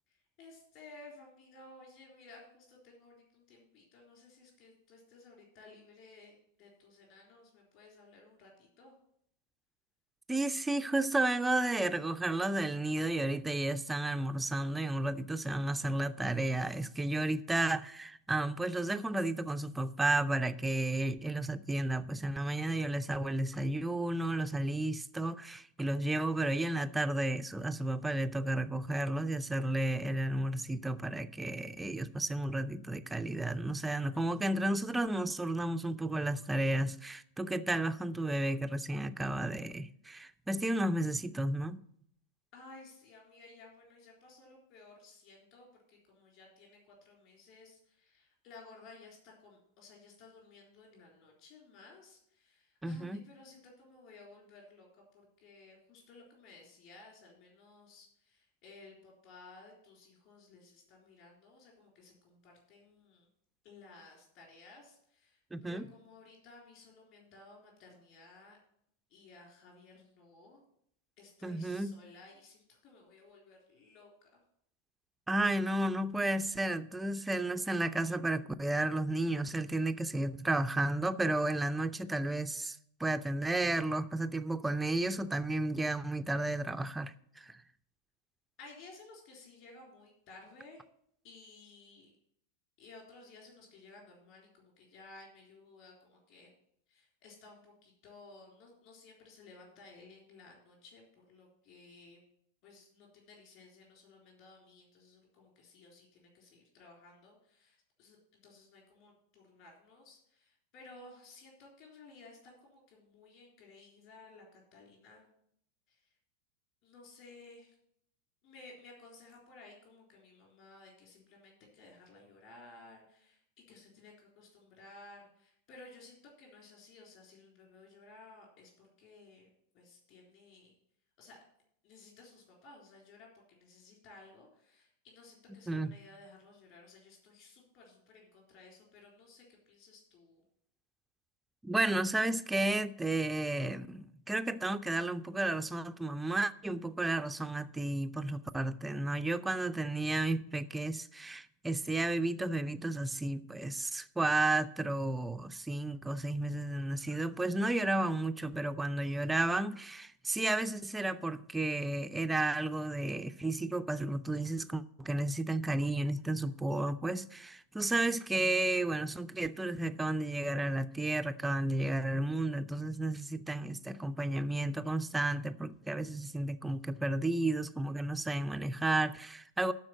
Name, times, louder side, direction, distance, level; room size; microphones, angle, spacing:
voice 1, 0.1-8.9 34.1-35.0 42.5-63.3 63.6-68.6 69.1-70.6 71.2-74.4 88.6-90.8 91.2-92.1 92.8-96.5 96.9-102.2 102.6-115.3 115.9-116.1 116.8-117.8 118.4-130.7 131.2-131.4 131.8-140.4, left 3 dB, 45° left, 3.6 m, -56 dB
voice 2, 10.3-41.8 52.8-53.2 65.5-65.9 71.4-71.9 75.3-87.6 135.7-135.9 141.6-179.7, right 2 dB, 10° right, 0.4 m, -32 dB
12.0 x 4.3 x 7.5 m
figure-of-eight pair, 90°, 0 cm